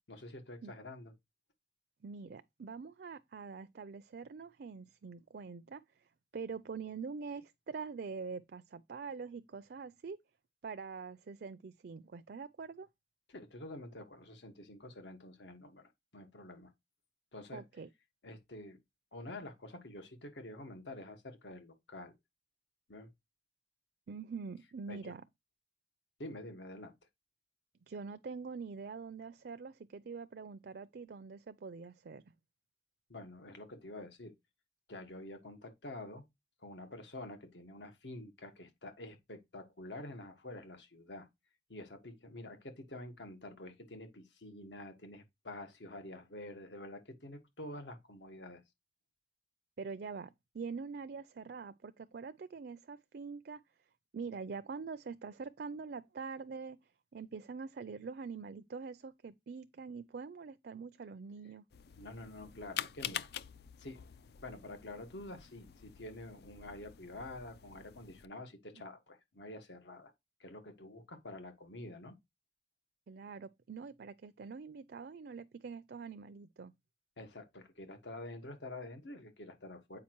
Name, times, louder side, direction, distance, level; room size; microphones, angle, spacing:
voice 1, 0.1-1.1 13.3-16.7 17.3-17.6 18.2-18.8 19.1-22.1 22.9-23.1 24.9-25.1 26.2-26.9 33.1-34.3 34.9-36.2 36.6-41.3 41.7-48.6 61.9-63.3 63.8-64.0 64.4-70.1 70.4-72.1 77.2-80.0, left 1 dB, 75° left, 1.5 m, -48 dB
voice 2, 2.0-6.1 6.3-10.2 10.6-12.9 17.5-17.9 24.1-25.2 27.9-32.2 49.8-53.6 54.1-56.8 57.1-61.6 68.7-68.8 73.1-76.7, right 5 dB, 60° right, 0.4 m, -44 dB
sound 1, 61.7-68.3, left 10 dB, 60° left, 0.4 m, -46 dB
8.4 x 5.0 x 3.0 m
head